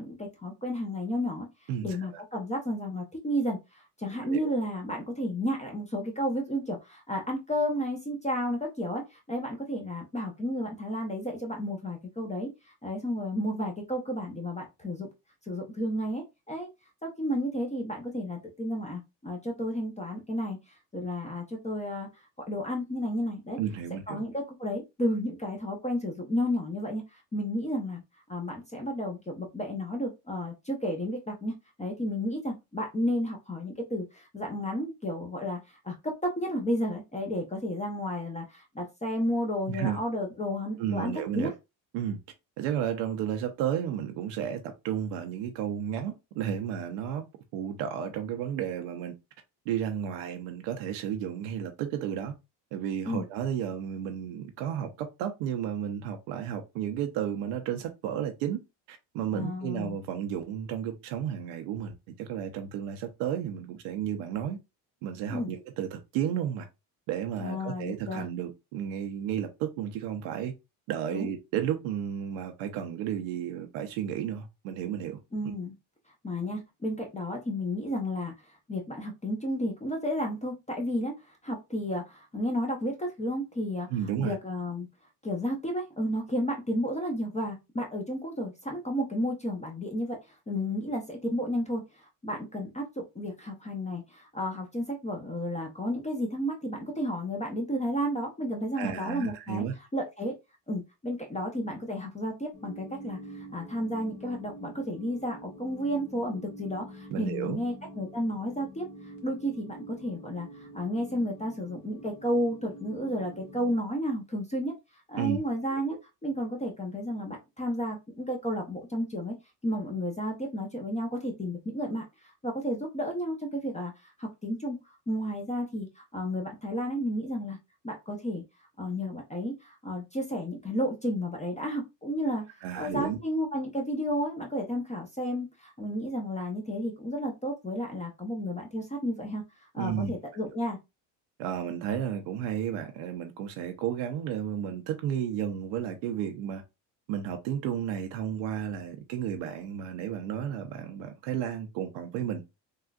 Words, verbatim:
những cái thói quen hàng ngày nho nhỏ ấy, Ừm, để mà sao có cảm giác rằng rằng là thích nghi dần. Chẳng hạn như vậy? là bạn có thể nhại lại một số cái câu ví dụ như, kiểu, à, "ăn cơm" này, "xin chào" này, các kiểu ấy. Đấy, bạn có thể là bảo cái người bạn Thái Lan đấy dạy cho bạn một vài cái câu đấy. Đấy, xong rồi một vài cái câu cơ bản để mà bạn thử dụng sử dụng thường ngày ấy. Đấy, sau khi mà như thế thì bạn có thể là tự tin rằng là, à, à, "Cho tôi thanh toán cái này", rồi là, à, "Cho tôi, a, gọi đồ ăn như này, như này." Đấy, Mình hiểu, sẽ mình có hiểu. những cái câu đấy từ những cái thói quen sử dụng nho nhỏ như vậy nha. Mình nghĩ rằng là, à, bạn sẽ bắt đầu, kiểu, bập bẹ nói được, ờ, chưa kể đến việc đọc nha. Đấy, thì mình nghĩ rằng bạn nên học hỏi những cái từ dạng ngắn, kiểu, gọi là, à, cấp tốc nhất là bây giờ ấy, đấy, để có thể ra ngoài là đặt xe, mua đồ rồi là order đồ ăn đồ Ừm, ăn mình các hiểu, mình thứ hiểu. á. Ừm, và chắc là trong tương lai sắp tới mình cũng sẽ tập trung vào những cái câu ngắn để mà nó phụ trợ trong cái vấn đề mà mình đi ra ngoài mình có thể sử dụng ngay lập tức cái từ đó. Tại vì hồi Ừm. đó tới giờ m mình có học cấp tốc nhưng mà mình học lại học những cái từ mà nó trên sách vở là chính, mà mình khi nào mà À. vận dụng trong cái cuộc sống hàng ngày của mình. Thì chắc có lẽ trong tương lai sắp tới thì mình cũng sẽ như bạn nói, mình sẽ học Ừm. những cái từ thực chiến, đúng hông bạn? Để mà có Rồi, thể thực rồi. hành được ngay ngay lập tức luôn chứ không phải đợi Đúng. đến lúc, ừm, mà phải cần cái điều gì phải suy nghĩ nữa. Mình hiểu, mình hiểu. Ừm. Ừm. Mà nha, bên cạnh đó thì mình nghĩ rằng là việc bạn học tiếng Trung thì cũng rất dễ dàng thôi. Tại vì nhá, học thì, ờ, nghe nói đọc viết các thứ, đúng không? Thì, ờ, Ừm, đúng rồi. việc, ờ, kiểu, giao tiếp ấy, ừ, nó khiến bạn tiến bộ rất là nhiều. Và bạn ở Trung Quốc rồi, sẵn có một cái môi trường bản địa như vậy, mình nghĩ là sẽ tiến bộ nhanh thôi. Bạn cần áp dụng việc học hành này, ờ, học trên sách vở rồi là có những cái gì thắc mắc thì bạn có thể hỏi người bạn đến từ Thái Lan đó. Mình cảm thấy rằng là À, đó là một hay cái quá! lợi thế. Ừm, bên cạnh đó thì bạn có thể học giao tiếp bằng cái cách là, à, tham gia những cái hoạt động, bạn có thể đi dạo ở công viên, phố ẩm thực gì đó Mình để mà hiểu. nghe cách người ta nói giao tiếp. Đôi khi thì bạn có thể, gọi là, à, nghe xem người ta sử dụng những cái câu thuật ngữ rồi là cái câu nói nào thường xuyên nhất. Ấy, Ừm. ngoài ra nhá, mình còn có thể cảm thấy rằng là bạn tham gia những cái câu lạc bộ trong trường ấy, khi mà mọi người giao tiếp nói chuyện với nhau có thể tìm được những người bạn và có thể giúp đỡ nhau trong cái việc, à, học tiếng Trung. Ngoài ra thì, ờ, người bạn Thái Lan ấy, mình nghĩ rằng là bạn có thể, ờ, nhờ bạn ấy, ờ, chia sẻ những cái lộ trình mà bạn ấy đã học cũng như là, À, ờ, giáo hiểu. trình hoặc là những cái video ấy, bạn có thể tham khảo xem. Mình nghĩ rằng là như thế thì cũng rất là tốt với lại là có một người bạn theo sát như vậy ha. Ừm, Ờ, có thể tận dụng nha. Ờ, mình thấy là cũng hay á bạn, ờ, mình cũng sẽ cố gắng để mà mình thích nghi dần với lại cái việc mà mình học tiếng Trung này thông qua là cái người bạn mà nãy bạn nói là bạn bạn Thái Lan cùng học với mình.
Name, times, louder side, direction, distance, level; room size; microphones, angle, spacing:
voice 1, 0.0-15.1 15.4-16.7 17.0-23.6 24.1-28.0 28.3-41.5 53.1-53.3 59.3-60.0 65.3-65.5 67.4-68.2 71.1-71.3 75.3-75.7 76.2-78.3 78.7-83.9 84.2-84.9 85.2-90.2 90.5-99.6 99.9-100.3 100.7-108.9 109.2-114.7 115.1-116.0 116.2-119.3 119.6-124.8 125.1-127.6 127.8-128.4 128.8-132.4 132.7-139.4 139.7-140.8, equal, 15° left, 0.7 m, -32 dB
voice 2, 1.7-2.2 4.2-4.4 23.6-24.2 39.7-40.0 40.8-41.5 41.9-42.2 42.6-47.2 47.5-49.1 49.7-52.3 52.7-58.6 58.9-64.6 65.0-66.7 67.1-70.5 70.9-75.5 83.9-84.3 98.8-99.7 107.1-107.6 115.2-115.4 115.7-115.8 132.6-133.2 139.8-140.1 141.4-146.6 147.1-152.4, right 9 dB, 85° right, 0.7 m, -32 dB
sound 1, 102.5-113.8, right 1 dB, 40° left, 1.2 m, -46 dB
3.7 x 2.4 x 2.3 m
cardioid pair, 95°, 47 cm